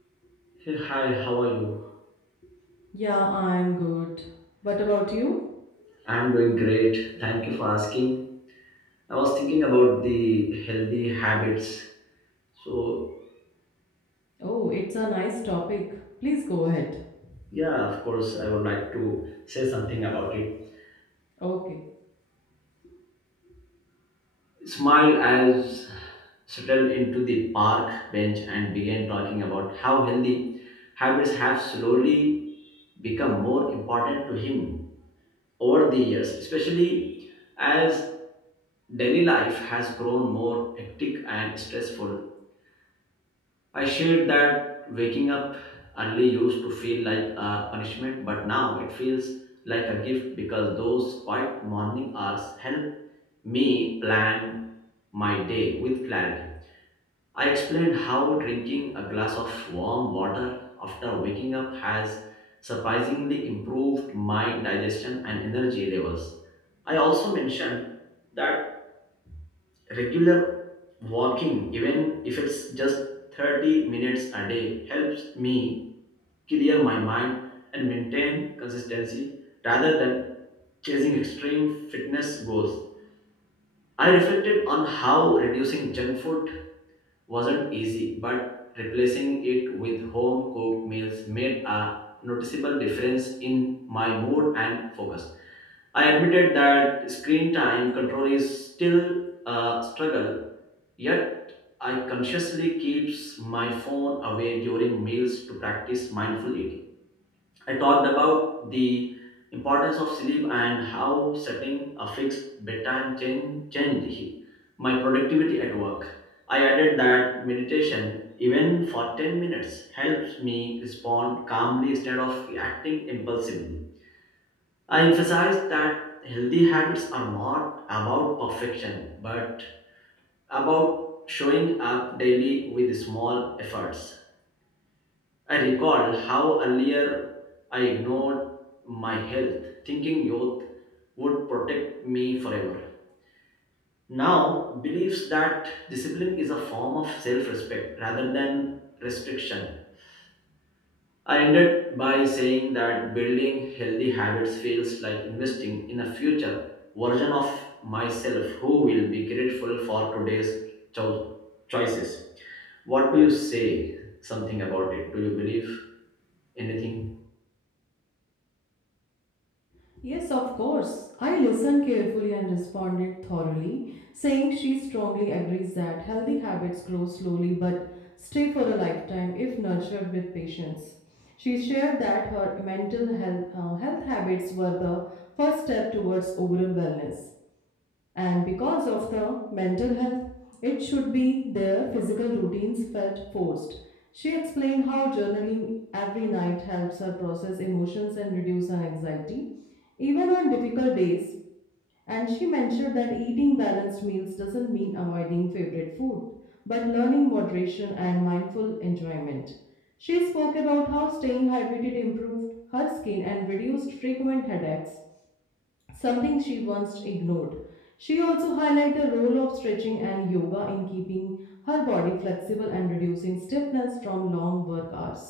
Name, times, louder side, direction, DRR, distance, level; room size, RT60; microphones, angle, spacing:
voice 1, 0.7-1.8 6.0-8.1 9.1-11.8 12.6-13.0 17.5-19.2 19.5-20.5 24.6-26.2 26.5-32.4 33.0-34.7 35.6-37.1 37.6-38.0 38.9-42.2 43.7-44.6 44.9-49.3 49.6-52.8 53.4-54.6 55.1-56.4 57.3-62.2 62.6-66.3 66.9-67.8 68.3-68.6 69.9-70.4 71.0-73.0 73.3-75.8 76.5-77.4 77.7-79.3 79.6-80.2 80.8-82.7 84.0-86.6 87.3-88.4 88.7-91.9 92.2-95.6 95.9-99.2 99.4-100.4 101.0-101.2 101.8-106.8 107.7-109.1 109.5-114.3 114.8-116.1 116.5-123.8 124.9-126.0 126.2-129.7 130.5-130.9 131.3-134.2 135.5-137.2 137.7-138.4 138.8-139.5 139.8-140.5 141.2-142.8 144.1-148.7 149.0-149.7 151.3-156.6 156.9-160.5 160.9-161.2 161.7-163.9 164.2-165.8 166.6-167.0, left 1 dB, 5° left, -6 dB, 1.2 m, -25 dB
voice 2, 2.9-4.1 4.6-5.3 14.4-15.8 16.2-16.8 21.4-21.8 170.0-173.8 174.2-177.7 178.3-180.8 181.4-185.0 185.4-187.1 188.2-190.2 190.6-193.6 194.1-195.7 195.9-199.4 200.0-201.2 202.1-206.2 206.7-209.4 210.0-212.4 212.7-214.8 216.0-217.5 218.0-221.3 221.6-225.1, left 1 dB, 40° left, -1 dB, 0.6 m, -26 dB
5.1 x 3.1 x 3.1 m, 0.86 s
head